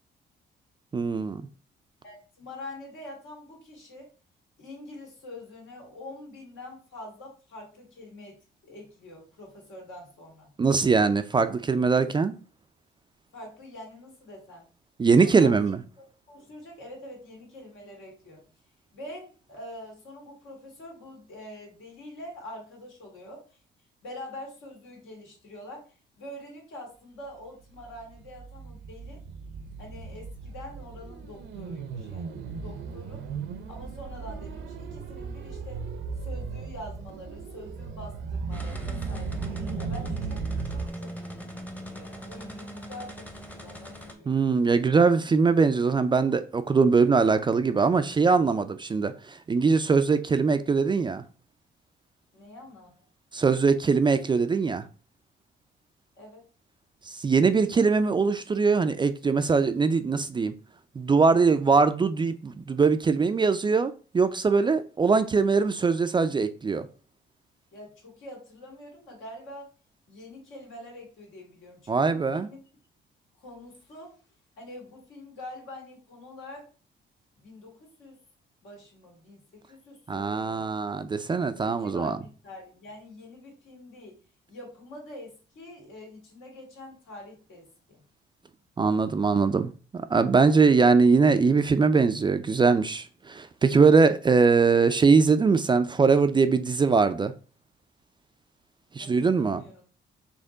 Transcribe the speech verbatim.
Hmm. Tımarhanede yatan bu kişi İngiliz sözlüğüne on binden fazla farklı kelime et- ekliyor profesörden sonra. Nasıl yani? Farklı kelime derken? Farklı yani nasıl desem. Yeni kelime Dünyanın mi? ilk oluşturacak, evet evet, yeni kelimeleri ekliyor. Ve e, sonra bu profesör bu e, deliyle arkadaş oluyor. Beraber sözlüğü geliştiriyorlar. Ve öğreniyor ki aslında o tımarhanede yatan o deli hani eskiden oranın doktoruymuş, yani doktoru, ama sonradan deliymiş. İkisinin bir işte sözlüğü yazmaları, sözlüğü bastırmaları vesaireleriyle beraber çok çok çok uyumluluklar çok iyi. Yani nasıl diyeyim? Hmm, ya güzel bir filme benziyor zaten ben de okuduğum bölümle alakalı gibi ama şeyi anlamadım şimdi. İngilizce sözlüğe kelime ekliyor dedin ya. Neyi anlamadım? Sözlüğe kelime ekliyor dedin ya. Evet. Yeni bir kelime mi oluşturuyor? Hani ekliyor. Mesela ne diyeyim, nasıl diyeyim? Duvar değil, vardu deyip böyle bir kelimeyi mi yazıyor? Yoksa böyle olan kelimeleri mi sözlüğe sadece ekliyor? Ya çok iyi hatırlamıyorum da galiba yeni kelimeler ekliyor diye biliyorum. Vay Çünkü be. filmin konusu, hani bu film galiba hani konu olarak bin dokuz yüz başı mı, bin sekiz yüz sonu mu? Ha, desene O tamam o civar zaman. bir tarih. Yani yeni bir film değil. Yapımı da eski, e, içinde geçen tarih de eski. Anladım anladım. Ha, bence yani yine iyi bir filme benziyor. Güzelmiş. Peki böyle eee, şeyi izledin mi sen? Forever diye bir dizi vardı. Hiç duydun Hayır, mu? bilmiyorum.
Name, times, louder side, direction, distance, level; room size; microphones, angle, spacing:
voice 1, 0.9-1.4 10.6-12.4 15.0-15.8 44.3-51.2 53.3-54.9 57.1-60.5 61.0-66.9 71.9-72.5 80.1-82.2 88.8-97.3 98.9-99.6, right 4 dB, 25° right, 0.3 m, -22 dB
voice 2, 2.0-4.1 4.6-10.5 13.3-14.6 15.1-18.4 18.9-23.6 24.0-29.2 29.8-33.3 33.7-35.9 36.2-39.4 39.8-44.4 52.3-53.1 56.2-56.5 67.7-69.7 70.1-72.6 73.4-74.2 74.6-76.7 77.4-78.2 78.6-80.6 81.6-84.2 84.5-88.0 99.0-99.8, left 1 dB, 80° left, 2.1 m, -45 dB
sound 1, 27.8-40.9, right 5 dB, 70° right, 0.6 m, -36 dB
sound 2, 38.5-44.1, equal, 10° left, 0.8 m, -41 dB
4.3 x 2.8 x 3.8 m
cardioid pair, 90°, 20 cm